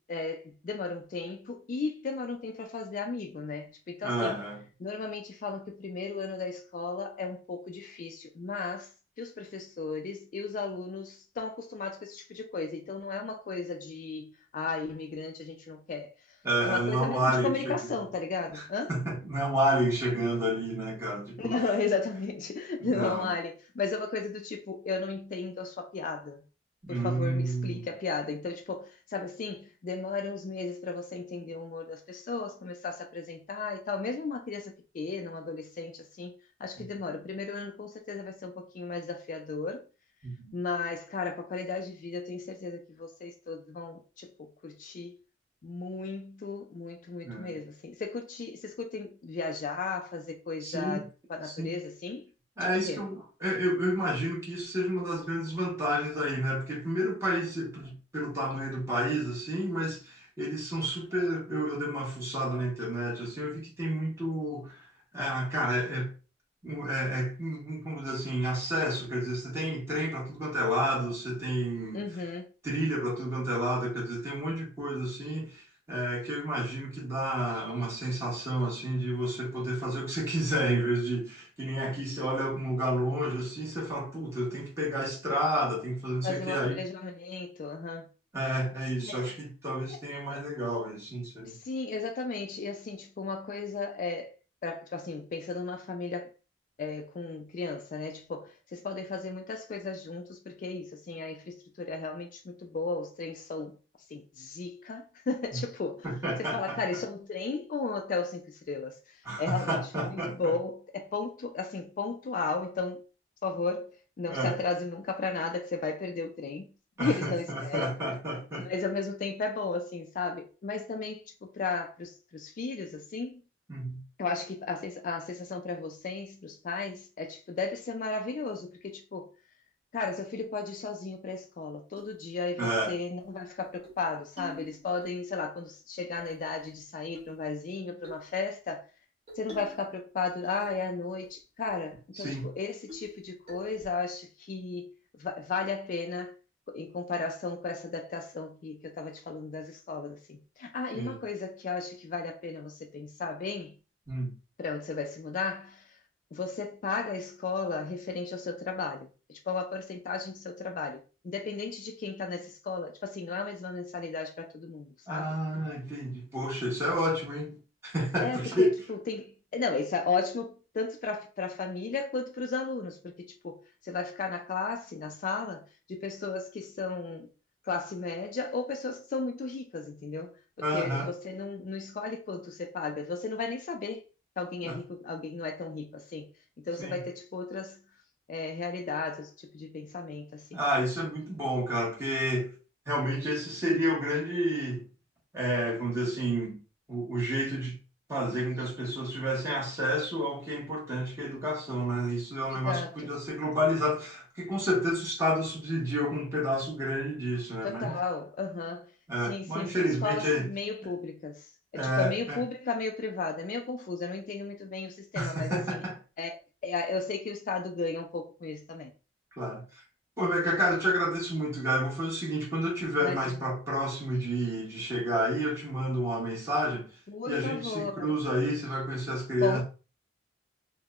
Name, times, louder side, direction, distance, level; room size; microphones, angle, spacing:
voice 1, 0.1-4.3 4.8-8.9 9.2-16.4 16.6-18.9 21.4-26.4 26.9-36.3 36.6-39.8 40.5-45.1 45.6-52.2 52.9-53.0 71.9-72.5 86.2-88.1 89.0-89.2 89.9-90.0 90.3-90.4 91.4-94.3 94.6-96.3 96.8-103.7 104.1-106.1 106.4-113.0 113.4-116.7 117.0-117.9 118.6-123.4 124.2-129.3 129.9-138.8 139.4-144.9 145.2-146.3 146.7-153.7 154.6-156.0 156.3-165.4 168.2-177.3 177.6-184.0 184.4-186.3 186.6-187.8 188.3-190.6 202.5-203.1 207.6-208.9 209.2-215.8 216.2-218.9 223.0-223.5 227.1-228.2 229.4-229.6, left 4 dB, 45° left, 0.3 m, -35 dB
voice 2, 4.0-4.6 16.4-18.1 18.5-18.6 18.9-21.5 22.8-23.3 26.8-27.9 40.2-40.5 47.2-47.5 50.6-51.0 51.4-51.8 52.6-64.9 65.1-66.1 66.6-72.1 72.6-75.6 75.9-86.8 88.3-91.5 105.5-105.6 106.0-106.8 109.2-110.5 114.3-114.5 117.0-118.7 123.7-124.0 132.6-132.9 142.2-142.5 150.9-151.2 154.1-154.3 165.1-167.6 167.8-168.8 180.6-181.1 184.6-184.8 186.8-187.0 190.5-192.5 192.9-194.8 195.3-196.6 196.9-197.8 198.1-207.9 209.1-210.4 211.7-212.4 215.1-215.9 219.4-219.8 220.2-226.9 227.3-229.6, equal, 15° right, 1.1 m, -30 dB
sound 1, 132.0-132.1 132.6-132.8 133.2-133.3 133.6-134.0 134.4-135.1 136.1-136.8 137.1-137.5 138.0-138.2 139.3-139.9 140.2-140.9 141.2-141.3 141.6-141.9 142.3-142.4 142.9-143.2 143.5-143.9, left 1 dB, 35° right, 0.9 m, -47 dB
3.4 x 2.1 x 2.3 m
head